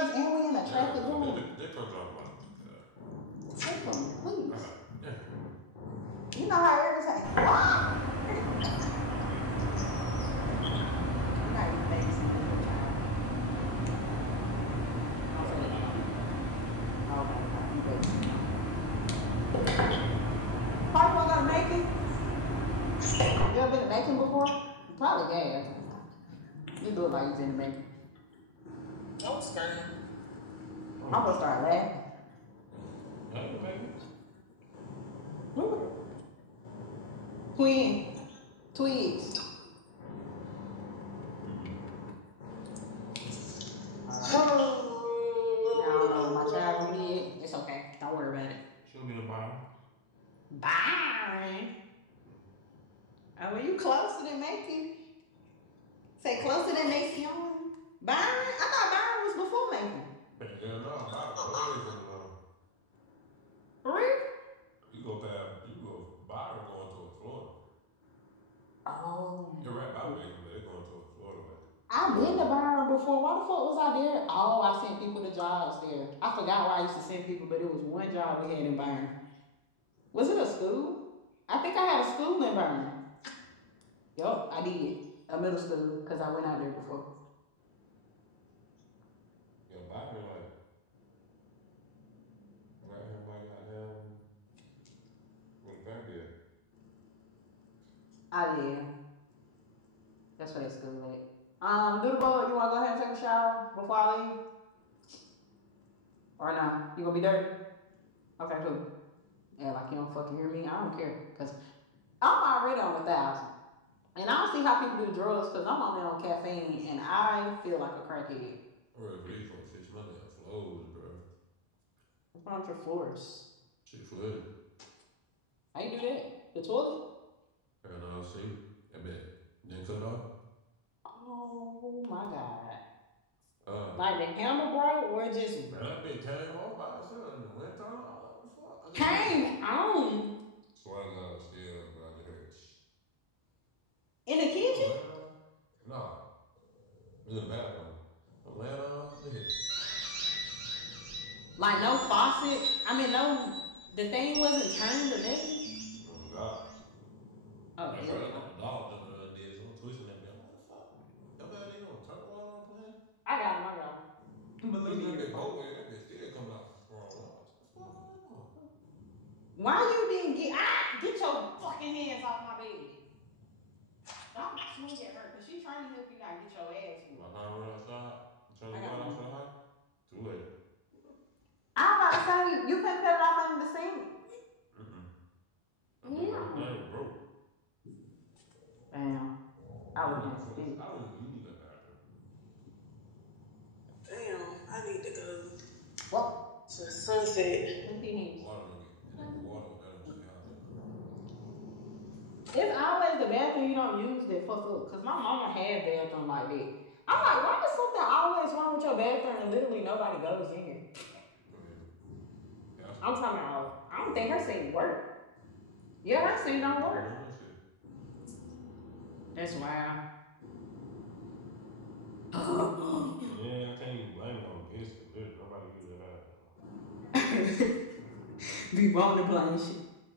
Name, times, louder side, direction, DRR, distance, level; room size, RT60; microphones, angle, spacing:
voice 1, 0.0-1.4 3.6-4.5 6.4-7.8 8.3-8.5 11.4-12.9 15.3-15.9 17.1-18.4 20.9-21.8 23.5-24.5 25.0-25.7 26.5-27.7 31.1-31.9 35.6-35.9 37.6-38.0 38.7-39.3 44.1-44.4 45.8-48.5 50.5-51.7 53.4-54.9 56.2-57.7 58.0-60.1 63.8-64.3 68.9-69.7 70.0-70.1 71.9-79.1 80.1-81.0 81.5-82.9 84.2-84.9 85.3-87.0 98.3-98.9 100.4-101.2 101.6-104.3 105.1-105.2 106.4-107.5 108.4-108.8 109.6-111.1 111.4-111.7 112.2-113.5 114.2-118.5 122.5-123.4 125.7-126.2 126.5-127.0 131.2-132.8 134.0-135.8 138.9-140.3 144.3-144.9 151.6-153.5 153.9-155.6 157.8-158.2 163.3-164.0 164.6-165.2 168.6-168.7 169.6-172.9 174.3-177.2 178.7-179.2 181.8-184.4 186.0-186.7 188.9-189.3 190.0-190.7 196.1-196.3 197.9-198.4 199.2-199.6 202.5-206.7 207.1-211.1 213.0-214.9 216.0-217.0 219.4-220.0 222.3-223.4 227.1-227.8 228.4-229.7, left 4 dB, 85° left, 0 dB, 1.0 m, -30 dB
voice 2, 0.6-2.9 4.5-5.4 8.9-10.8 15.3-16.1 19.7-20.8 31.0-31.6 33.3-33.9 41.4-41.7 48.8-49.6 52.3-52.4 56.3-56.9 60.4-62.3 64.8-67.5 69.6-71.6 72.1-72.5 89.7-90.5 92.8-94.2 95.6-96.3 118.9-121.2 123.9-124.4 127.8-128.6 128.9-129.2 129.6-130.3 133.7-134.0 135.7-139.4 140.8-142.8 144.7-145.3 145.8-146.2 147.2-148.0 148.4-149.9 151.7-152.3 156.0-156.7 157.9-160.9 161.4-163.0 164.9-168.5 177.1-178.2 178.6-179.5 180.1-180.4 184.7-185.0 186.0-187.1 190.0-192.0 198.2-200.9 211.3-211.8 212.8-213.0 213.8-214.7 216.2-217.6 223.3-226.5, right 1 dB, 55° right, -1 dB, 0.9 m, -43 dB
voice 3, 2.9-4.3 4.9-5.0 5.3-6.6 8.5-9.9 10.4-12.0 13.7-15.1 16.1-16.3 16.6-17.2 17.7-20.0 20.4-20.9 22.3-24.5 24.9-25.0 25.6-31.7 32.3-34.1 34.6-47.4 50.1-50.7 52.1-53.4 55.3-56.3 60.3-60.4 61.1-61.9 63.2-63.8 64.9-65.0 68.0-68.9 75.2-75.3 83.2-83.9 88.6-88.7 89.2-89.3 90.9-91.4 91.9-93.1 94.5-95.7 96.7-97.3 97.6-98.3 99.4-99.5 99.9-100.6 108.0-108.1 124.8-124.9 147.1-147.3 148.3-148.5 149.9-151.8 153.9-154.0 156.0-156.4 157.0-158.0 160.9-161.7 164.2-164.7 167.1-167.2 167.7-168.1 168.8-169.6 173.0-173.5 174.0-174.2 174.6-175.1 181.0-181.2 182.1-182.2 187.8-188.4 188.8-189.2 189.6-190.2 192.1-196.1 196.7-198.1 199.0-199.4 200.4-202.6 211.4-213.0 214.0-214.1 215.4-216.1 217.8-219.6 220.4-222.6 226.6-227.3 228.0-228.7, left 4 dB, 55° left, 2 dB, 0.8 m, -40 dB
sound 1, 7.2-23.4, equal, 15° left, 0.7 m, -32 dB
sound 2, 149.3-151.4 151.8-153.7 154.3-156.8, right 1 dB, 90° right, 1.0 m, -38 dB
5.7 x 2.7 x 3.0 m, 1.0 s
omnidirectional pair, 1.0 m